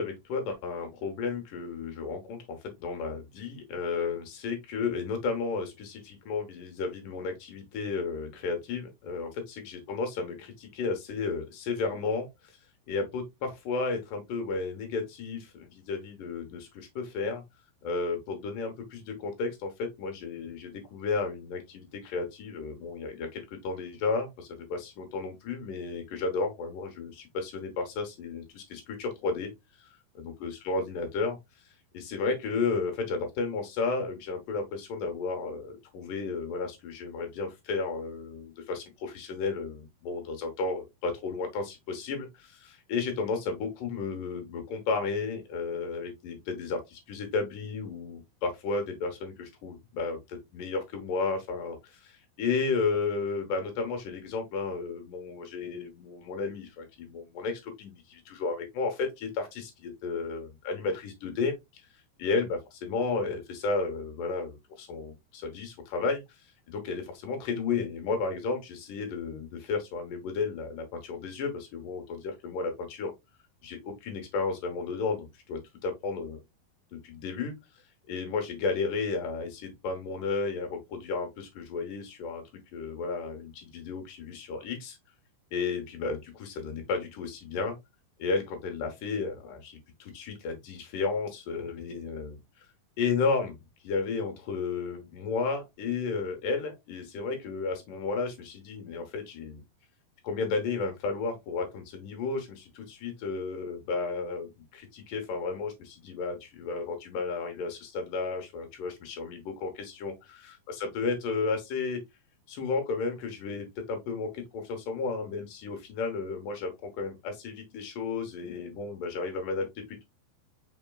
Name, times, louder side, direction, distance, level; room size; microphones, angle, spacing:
voice 1, 0.0-12.6 12.9-17.4 17.8-29.5 30.2-31.4 31.9-61.8 62.2-66.4 66.7-73.1 73.6-76.4 76.9-77.5 78.1-85.0 85.5-87.8 88.2-92.7 93.0-93.6 93.8-99.6 100.2-112.0 112.5-120.0, left 4 dB, 70° left, 2.3 m, -33 dB
5.4 x 4.3 x 2.2 m
omnidirectional pair, 4.5 m